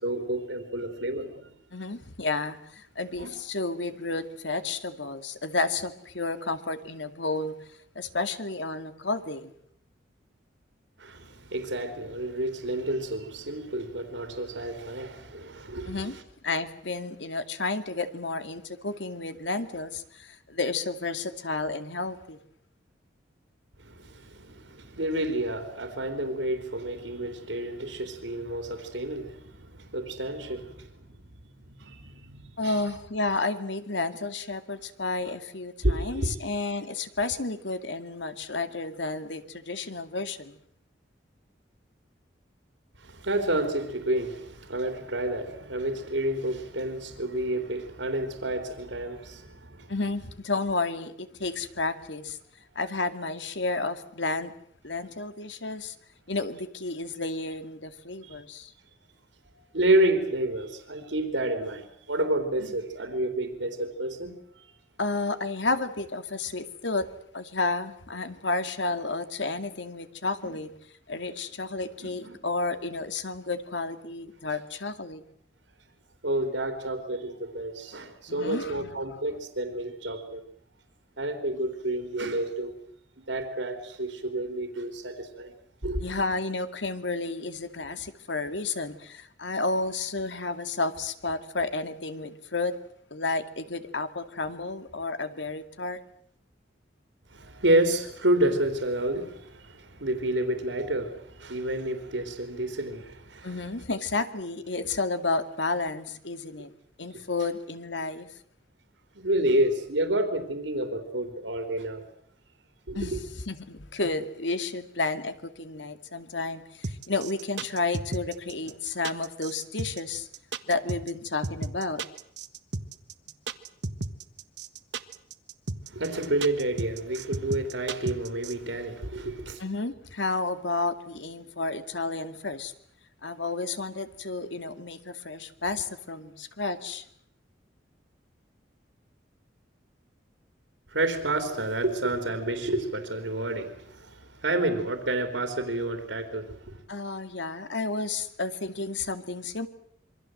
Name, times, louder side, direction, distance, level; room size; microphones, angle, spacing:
voice 1, 0.0-1.5 3.2-3.3 11.0-16.2 23.8-32.8 35.8-36.3 43.0-49.9 58.2-58.4 59.7-64.7 70.4-70.6 72.0-72.4 76.2-80.4 81.2-82.8 83.2-85.5 85.8-86.1 97.3-103.8 109.1-112.1 112.9-113.1 125.9-129.6 140.9-146.8, right 1 dB, 85° right, 3.6 m, -30 dB
voice 2, 1.7-7.5 8.0-9.5 15.9-16.2 16.4-22.4 32.6-40.6 49.9-52.4 52.8-54.5 54.8-56.0 56.3-58.7 65.0-67.1 67.3-70.7 71.1-75.2 78.3-78.9 86.0-92.8 93.1-96.0 103.4-106.7 107.0-108.3 112.9-113.2 113.5-120.3 120.7-122.0 129.6-132.7 133.2-137.0 146.9-149.7, left 3 dB, 75° left, 2.3 m, -31 dB
sound 1, 116.8-128.5, right 3 dB, 65° right, 1.6 m, -33 dB
27.0 x 24.0 x 7.8 m
head